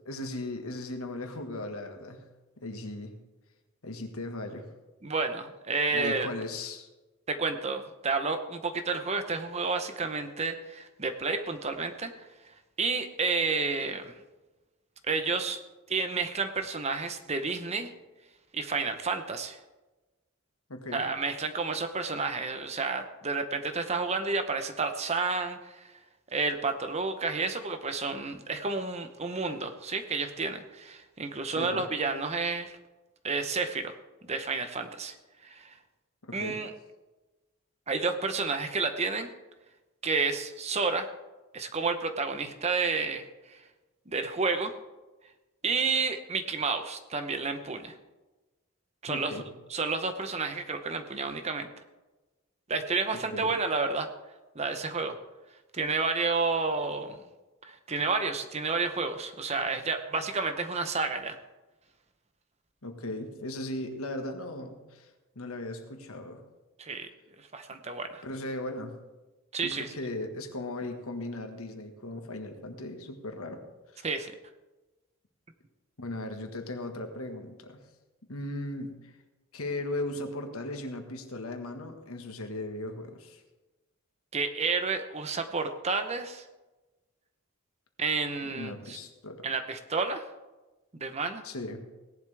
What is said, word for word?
Eso sí, eso sí no me lo he jugado, la verdad. Ahí sí, ahí sí te fallo. Bueno, ¿De eh, cuál es? te cuento, te hablo un poquito del juego. Este es un juego básicamente de Play puntualmente. Y eh, ellos tienen- mezclan personajes de Disney y Final Fantasy. Ok. O sea, mezclan como esos personajes. O sea, de repente tú estás jugando y aparece Tarzán, el Pato Lucas y eso, porque pues son, es como un, un mundo, ¿sí? Que ellos tienen. Incluso uno de los Sí, villanos es, es Sephiroth de Final Fantasy. ok. Mm, hay dos personajes que la tienen, que es Sora, es como el protagonista de, del juego, y Mickey Mouse también la empuña. Son Ok. los, son los dos personajes que creo que la empuña únicamente. La historia es Ok. bastante buena, la verdad, la de ese juego. Tiene varios, tiene varios, tiene varios juegos. O sea, es ya, básicamente es una saga ya. Ok. Eso sí, la verdad no, no la había escuchado. Sí, es bastante buena. Pero se ve bueno. Sí, Sí, sí, porque es como ahí combinar Disney con Final Fantasy, súper raro. sí, sí. Bueno, a ver, yo te tengo otra pregunta. Mm, ¿qué héroe usa portales y una pistola de mano en su serie de videojuegos? ¿Qué héroe usa portales Y en, una pistola. en la pistola de mano? Sí,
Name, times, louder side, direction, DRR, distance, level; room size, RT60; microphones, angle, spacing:
voice 1, 0.0-2.2 2.6-3.1 3.8-4.7 5.9-6.9 20.7-21.1 31.5-31.9 36.2-36.6 49.1-49.5 53.1-53.5 62.8-66.4 68.2-69.0 69.6-73.6 73.9-74.1 76.0-77.8 78.3-79.1 79.5-83.4 88.4-89.5 91.4-91.8, left 2 dB, 75° left, 5 dB, 1.6 m, -37 dB
voice 2, 5.0-6.3 7.3-12.3 12.8-14.1 15.0-15.6 15.9-17.9 18.5-19.6 20.9-25.8 26.3-32.8 33.2-33.9 34.2-35.1 35.4-35.8 36.3-36.7 37.9-39.3 40.0-41.1 41.5-43.6 44.1-44.7 45.6-47.9 49.0-49.3 49.7-51.7 52.7-54.1 54.6-55.2 55.7-57.2 57.6-61.4 66.8-67.1 67.5-68.2 69.5-69.9 74.0-74.3 84.3-86.4 88.0-89.0 89.4-90.2 90.9-91.4, right 4 dB, 30° right, 7 dB, 0.8 m, -30 dB
17.5 x 11.0 x 3.4 m, 1.1 s
head